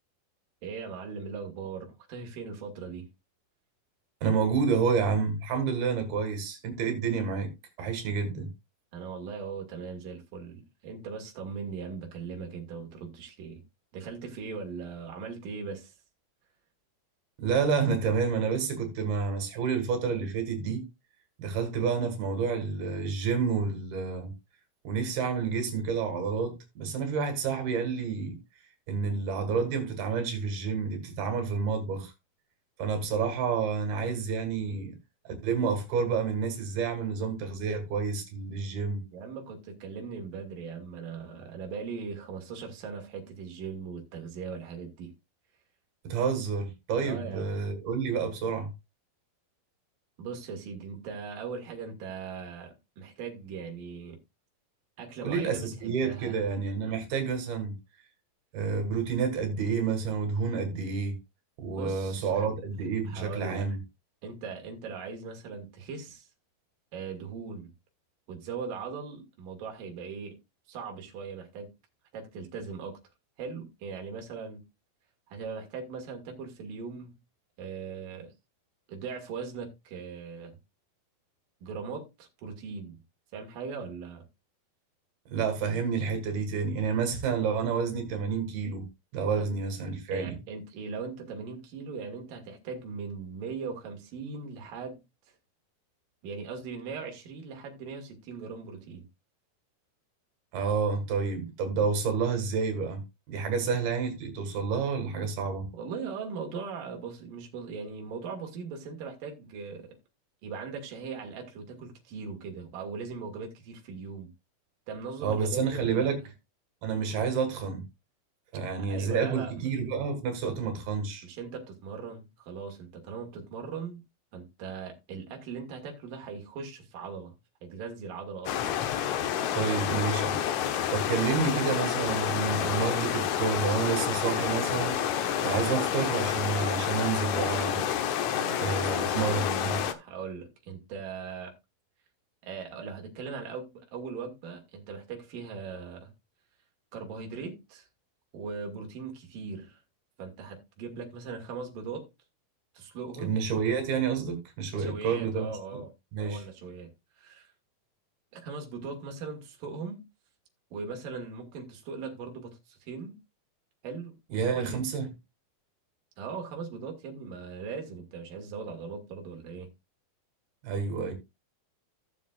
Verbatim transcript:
ايه يا معلم، إيه الاخبار؟ مختفي فين الفتره دي؟ انا موجود اهو يا عم، الحمد لله انا كويس. انت ايه الدنيا معاك؟ وحشني جدا. انا والله اهو تمام زي الفل. انت بس طمني يا عم، بكلمك انت ما بتردش ليه؟ دخلت في ايه ولا عملت ايه بس؟ لا لا انا تمام. انا بس كنت م- مسحول الفترة اللي فاتت دي. دخلت بقى انا في موضوع ال- الجيم وال... ونفسي اعمل جسم كده وعضلات. بس انا في واحد صاحبي قال لي ان العضلات دي ما بتتعملش في الجيم، دي بتتعمل في المطبخ. فانا بصراحة انا عايز يعني ألم افكار بقى من الناس ازاي اعمل نظام تغذية كويس للجيم. يا عم كنت تكلمني من بدري يا عم. انا انا بقالي خمستاشر سنه في حته الجيم والتغذيه والحاجات دي. بتهزر؟ اه يا طيب عم. آه، قول لي بقى بسرعة. بص يا سيدي، انت اول حاجه انت محتاج يعني اكله قولي معينه الأساسيات كده، بتحبها. يعني أنا محتاج مثلا آه، بروتينات قد إيه مثلا، ودهون قد إيه، بص، وسعرات قد إيه بشكل هقول لك. عام. انت انت لو عايز مثلا تخس آه، دهون وتزود عضل، الموضوع هيبقى ايه صعب شوية. محتاج محتاج تلتزم اكتر. حلو، يعني مثلا هتبقى محتاج مثلا تاكل في اليوم آه، ضعف وزنك آه، جرامات بروتين. فاهم حاجة ولا؟ لا فهمني الحتة دي تاني. يعني مثلا لو أنا وزني ثمانين كيلو، ده اه، وزني مثلا يعني الفعلي. انت ايه لو انت تمانين كيلو، يعني انت هتحتاج من مية وخمسين لحد، يعني قصدي من مية وعشرين لحد مية وستين جرام بروتين. آه طيب، طب ده أوصل لها إزاي بقى؟ دي حاجة سهلة يعني توصل لها ولا حاجة صعبة؟ والله اه الموضوع بسيط، مش بس يعني الموضوع بسيط، بس انت محتاج آه، يبقى عندك شهية على الأكل وتاكل كتير وكده، أو لازم وجبات كتير في اليوم. انت منظم آه بس الحاجات أنا دي خلي ولا لأ؟ بالك، أنا مش عايز أتخن. فيعني أيوة. إزاي لا آكل لا م- كتير بقى وفي نفس الوقت ما أتخنش؟ مش انت بتتمرن خلاص؟ انت طالما بتتمرن فانت الأكل اللي انت هتاكله ده هيخش في عضلة، هيتغذي العضلة أصلا. طيب ماشي. طب كلمني كده مثلا عن وجبة الفطار. لو أنا لسه صاحي مثلا وعايز أفطر عشان عشان أنزل بقى آه، أتمرن يعني. هقول لك انت، آه، لو هتتكلم عن أو- أول وجبة، انت محتاج فيها كربوهيدرات وبروتين كتير. فانت هتجيب لك مثلا خمس بيضات تسلقهم. النشويات يعني قصدك؟ نشويات الكارب نشويات، ده اه قصدك؟ اه هو ماشي. النشويات. خمس بيضات مثلا تسلقهم، ومثلا ممكن تسلق لك برضو بطاطستين. حلو، يا وتقلب. خمسة؟ اه خمس بيضات يا ابني، ما لازم. انت مش عايز تزود عضلات برضو ولا ايه؟ أيوه أيوه.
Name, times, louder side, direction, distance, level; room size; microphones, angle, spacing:
voice 1, 0.6-3.0 8.9-13.6 13.9-16.0 39.1-45.1 47.0-47.6 50.2-54.2 55.0-56.4 61.8-62.5 63.1-63.7 64.2-66.3 66.9-67.7 68.3-70.4 70.7-71.7 72.1-73.0 73.4-74.6 75.3-77.2 77.6-78.3 78.9-80.6 81.6-83.0 83.3-84.3 89.3-89.4 90.1-95.0 96.2-99.0 105.7-110.0 110.4-114.3 114.9-116.1 118.8-119.7 121.2-124.0 124.3-127.4 127.6-128.5 138.3-139.5 140.0-141.5 142.4-146.1 146.9-147.9 148.3-149.8 150.2-152.1 152.8-153.4 154.7-155.9 156.2-156.9 157.2-157.5 158.3-160.0 160.7-163.2 163.8-164.8 166.2-169.7, right 5 dB, 65° right, 3.5 m, -39 dB
voice 2, 4.2-7.5 7.8-8.5 17.4-20.8 21.4-24.3 24.9-28.4 28.9-32.1 32.8-35.0 35.3-39.0 46.0-48.7 55.2-57.8 58.5-61.2 61.6-63.8 85.3-88.9 89.1-90.4 100.5-103.0 103.3-105.7 115.2-116.2 116.8-117.9 118.5-121.3 129.6-130.4 130.9-135.0 135.4-137.9 138.6-139.9 153.2-155.5 156.1-156.4 164.3-165.1 170.6-171.1, right 5 dB, 85° right, 3.9 m, -29 dB
sound 1, 128.5-139.9, left 10 dB, 70° left, 1.9 m, -29 dB
16.0 x 7.2 x 2.4 m
omnidirectional pair, 4.3 m